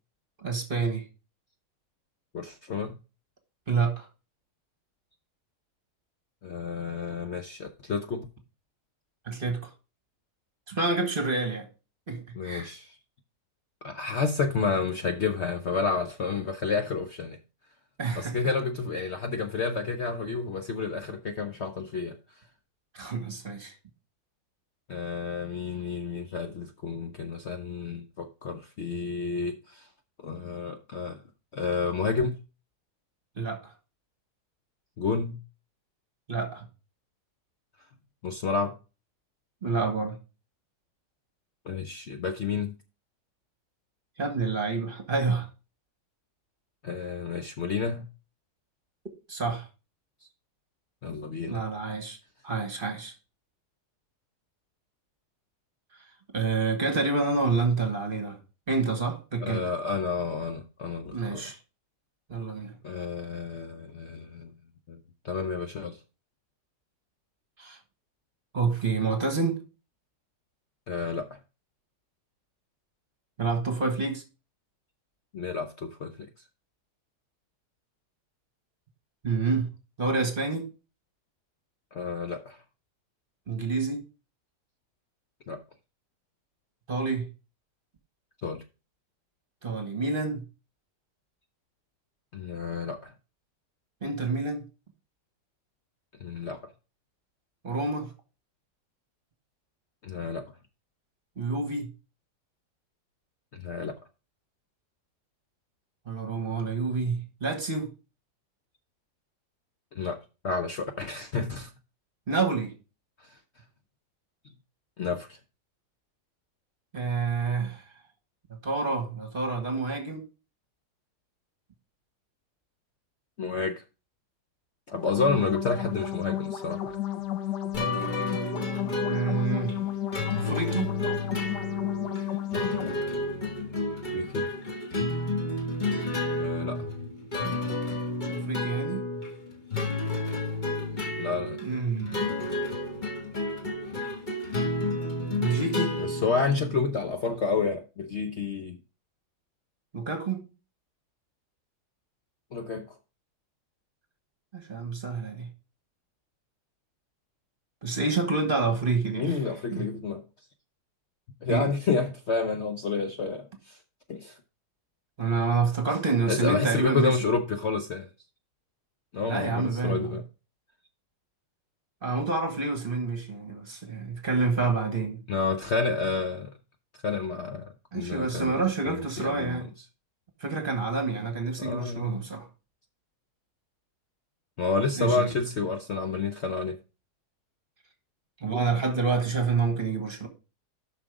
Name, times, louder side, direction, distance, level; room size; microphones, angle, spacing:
voice 1, 0.4-1.0 3.7-4.1 9.3-9.7 10.7-11.7 12.1-12.7 18.0-18.3 22.9-23.7 33.4-33.7 36.3-36.7 39.6-40.2 44.2-45.5 49.3-49.7 51.5-52.2 52.4-53.1 56.3-58.4 58.7-59.6 61.1-61.6 62.3-62.7 67.6-67.8 68.5-69.6 73.4-74.2 79.2-79.7 80.0-80.7 83.5-84.0 86.9-87.3 89.6-90.4 94.0-94.6 97.6-98.1 101.4-101.9 106.1-107.9 112.3-112.7 116.9-117.8 118.5-120.2 129.0-129.8 130.4-130.9 138.2-139.0 141.6-142.3 145.4-146.0 149.9-150.5 154.5-155.5 157.8-159.4 159.7-159.8 161.5-161.7 165.2-167.2 169.3-170.2 172.0-175.2 177.9-179.7 180.4-182.5 185.0-185.3 188.4-190.3, right 4 dB, 35° right, 1.5 m, -28 dB
voice 2, 2.3-3.0 6.4-8.2 12.4-13.0 13.8-17.4 18.2-22.2 24.9-29.9 30.2-31.2 31.5-32.3 35.0-35.4 38.2-38.8 41.7-42.7 46.8-48.1 51.0-51.6 59.4-61.5 62.8-64.5 64.9-65.0 65.2-66.0 70.9-71.4 75.3-76.1 81.9-82.6 85.5-85.6 88.4-88.6 92.3-93.1 96.2-96.6 100.0-100.4 103.5-103.9 109.9-111.7 113.2-113.4 115.0-115.4 123.4-123.8 124.9-126.9 134.1-134.5 136.4-136.9 141.2-141.6 146.0-148.8 152.5-152.9 159.1-160.2 161.4-163.8 164.1-164.4 166.3-168.1 169.1-170.2 175.3-176.5 177.0-179.6 181.6-182.3 184.6-186.8, left 4 dB, 55° left, 0.8 m, -30 dB
sound 1, 124.9-132.9, left 12 dB, 80° left, 1.4 m, -33 dB
sound 2, 127.7-146.9, left 2 dB, 30° left, 1.4 m, -31 dB
7.3 x 6.0 x 5.0 m
omnidirectional pair, 1.8 m